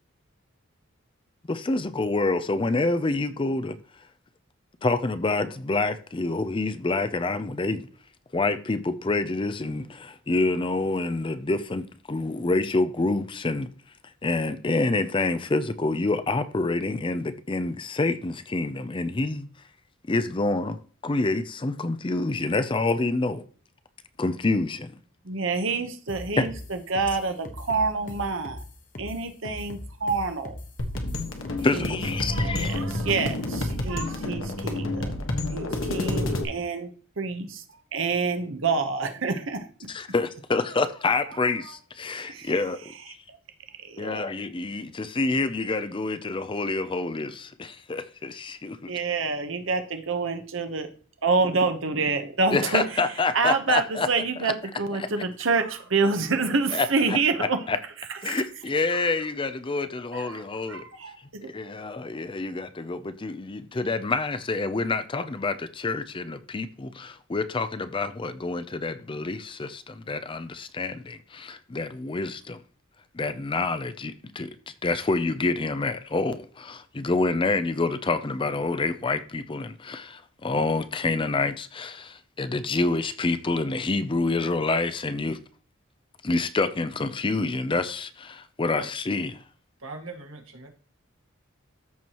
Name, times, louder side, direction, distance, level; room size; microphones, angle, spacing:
voice 1, 1.5-3.8 4.8-7.9 8.3-13.7 14.2-19.5 20.1-20.8 21.0-23.4 24.2-24.9 26.4-26.5 31.6-32.8 39.9-42.8 43.1-43.2 44.0-48.9 52.5-54.1 54.4-54.5 54.9-55.2 56.7-57.8 58.2-60.8 61.5-72.6 73.1-74.6 74.8-85.4 86.2-89.4, left 3 dB, 25° left, 0.5 m, -27 dB
voice 2, 25.2-28.6 29.0-30.5 31.7-32.0 32.3-35.1 35.5-36.9 37.2-37.6 37.9-39.9 42.3-42.5 43.8-44.1 48.9-50.9 51.2-52.8 53.3-57.6 58.3-58.4 60.1-60.4 60.7-61.5, right 4 dB, 65° right, 1.0 m, -27 dB
sound 1, 26.1-34.0, left 1 dB, 40° left, 1.1 m, -40 dB
sound 2, 30.8-36.4, left 1 dB, 70° left, 1.4 m, -29 dB
voice 3, 89.8-90.7, right 3 dB, 85° right, 1.9 m, -40 dB
14.0 x 4.6 x 3.0 m
head